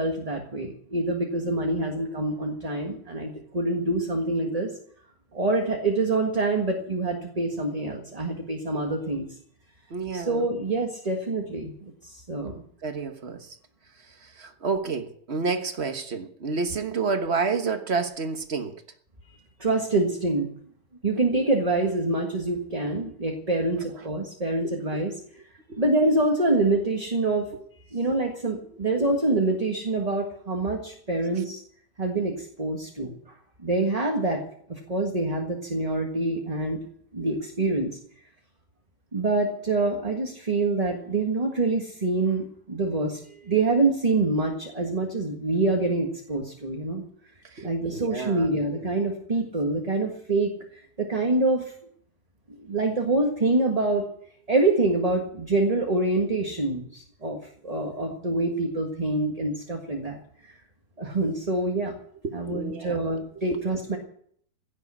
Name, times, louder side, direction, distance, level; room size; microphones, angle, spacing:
voice 1, 0.0-4.7 5.3-9.3 10.1-12.6 19.2-20.5 21.0-25.1 25.8-31.6 32.0-33.1 33.6-34.4 34.7-36.8 37.1-38.0 39.1-47.0 47.6-51.7 52.6-54.1 54.5-57.4 57.6-60.2 61.0-62.0 62.3-64.0, right 2 dB, 25° right, 1.7 m, -26 dB
voice 2, 9.9-10.5 12.8-13.5 14.4-18.8 24.6-25.0 25.7-25.8 26.5-26.6 29.0-29.1 47.6-48.6 62.2-63.0, right 4 dB, 45° right, 1.5 m, -29 dB
16.5 x 7.4 x 9.9 m
omnidirectional pair, 1.6 m